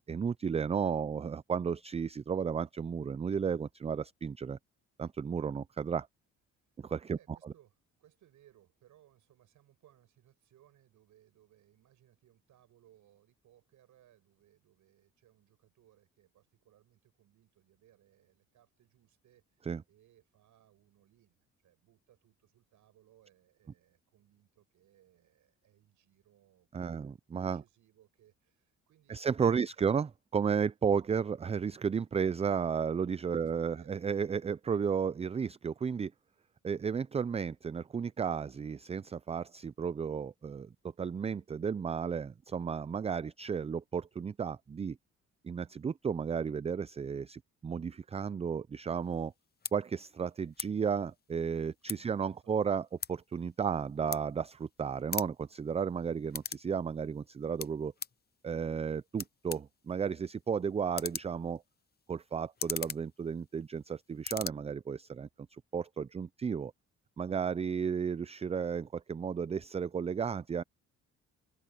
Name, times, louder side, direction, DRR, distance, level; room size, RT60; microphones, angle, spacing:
voice 1, 0.1-4.6 5.0-6.1 6.8-7.2 7.4-7.5 19.7-19.8 26.7-27.6 29.1-36.1 36.6-40.7 41.0-45.0 45.4-49.3 49.7-57.9 58.4-61.6 62.1-65.3 65.7-66.7 67.2-70.6, right 6 dB, 20° right, 0.4 m, -33 dB
voice 2, 7.1-27.1 27.4-29.2 29.5-29.8 33.4-34.1 51.9-52.9, right 12 dB, 75° right, 8.0 m, -66 dB
sound 1, 49.1-49.3 49.6-49.8 50.5-50.7 51.0-52.2 52.6-54.7 55.0-56.7 57.0-58.2 58.8-58.9 59.2-63.9 64.1-64.5, left 7 dB, 30° left, 0.8 m, -40 dB
open air
cardioid pair, 90°, 30 cm